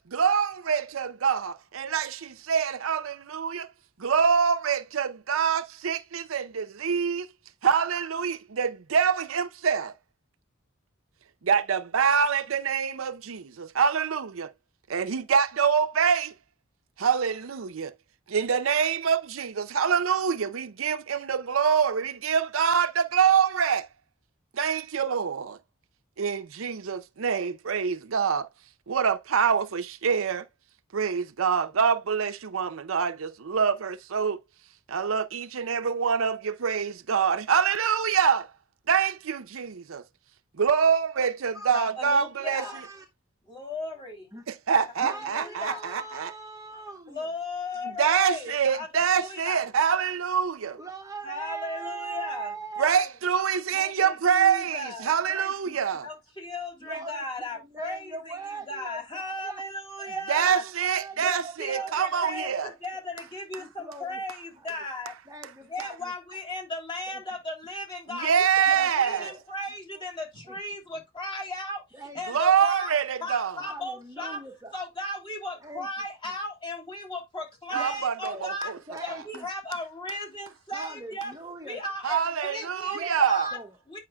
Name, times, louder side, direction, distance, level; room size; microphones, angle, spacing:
voice 1, 0.1-3.7 4.0-7.3 7.6-9.9 11.4-14.5 14.9-16.3 17.0-17.9 18.3-23.9 24.5-25.6 26.2-28.5 28.9-30.4 30.9-34.4 34.9-38.5 38.9-40.0 40.6-42.6 44.5-46.3 48.0-50.8 52.8-56.1 60.3-62.7 68.1-69.3 72.3-73.5 77.7-78.7 82.0-83.5, right 7 dB, 85° right, 0.6 m, -25 dB
voice 2, 41.7-42.8 43.5-44.4 45.0-46.0 47.1-48.9 49.1-49.7 51.2-52.6 53.7-55.1 56.0-60.6 61.2-65.1 65.7-72.9 73.2-74.5 74.7-78.7 79.0-83.6 83.9-84.0, left 1 dB, 25° left, 3.0 m, -36 dB
voice 3, 42.4-43.0 44.3-44.4 45.0-47.2 50.8-53.0 55.3-55.7 56.9-57.2 57.7-59.0 59.4-59.6 60.0-60.4 60.8-62.7 63.6-64.2 64.6-64.7 65.3-66.0 68.7-69.4 71.9-72.2 73.6-74.5 75.6-75.9 77.7-78.0 78.3-78.5 78.9-79.4 80.7-81.8 82.9-83.2 83.5-83.7, right 3 dB, 15° right, 0.8 m, -40 dB
8.6 x 5.7 x 2.3 m
head